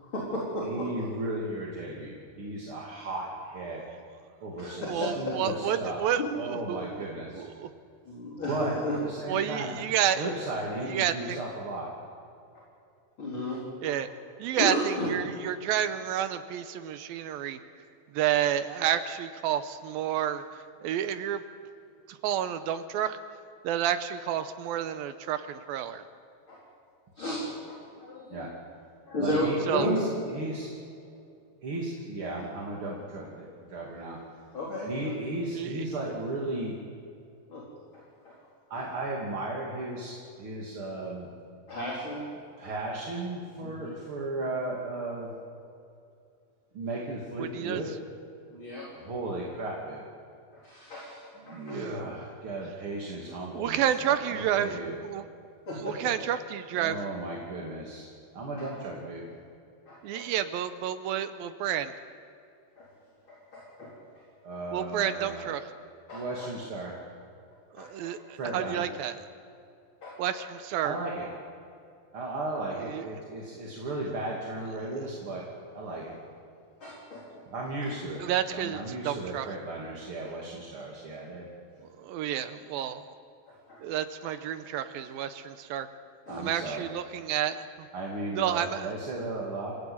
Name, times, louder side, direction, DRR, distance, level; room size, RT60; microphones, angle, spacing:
voice 1, 0.0-0.9 4.6-5.3 6.2-6.3 6.7-6.9 8.0-9.0 13.2-13.6 13.9-14.0 14.6-15.1 26.5-26.6 27.2-28.5 29.1-30.0 34.5-35.1 37.5-37.6 37.9-38.4 41.7-42.2 43.6-43.9 48.5-49.0 50.5-51.8 55.7-55.9 58.6-58.7 59.9-60.3 62.8-62.9 63.3-63.9 66.1-66.5 67.8-68.2 70.0-70.5 76.8-77.4 83.5-83.8 86.3-86.4, left 1 dB, 30° left, -4 dB, 4.4 m, -34 dB
voice 2, 0.7-3.8 4.4-6.0 6.3-7.4 8.5-9.7 10.2-11.9 28.3-28.5 29.2-30.7 31.6-34.2 34.9-36.7 38.7-41.3 42.6-45.3 46.7-47.9 49.0-50.0 51.4-54.9 56.8-58.1 58.3-59.3 64.4-65.5 66.1-66.9 68.4-68.8 70.8-71.3 72.1-75.4 75.7-76.1 77.5-78.2 78.5-81.5 86.3-86.9 87.9-89.7, right 2 dB, 35° right, -3 dB, 2.8 m, -35 dB
voice 3, 4.7-6.2 6.5-6.8 7.4-7.7 9.3-10.2 10.9-11.4 13.8-14.1 14.4-17.6 18.1-21.4 22.1-23.2 23.6-26.0 29.7-29.9 35.5-35.8 47.4-47.8 53.5-54.8 55.0-55.3 55.8-57.0 60.0-61.9 64.7-65.7 67.7-69.2 70.2-71.0 72.8-73.1 78.2-79.5 82.0-83.1 83.8-85.9 86.4-87.7 88.3-88.9, right 10 dB, 80° right, 10 dB, 2.3 m, -30 dB
28.5 x 15.5 x 8.7 m, 2.5 s
omnidirectional pair, 4.8 m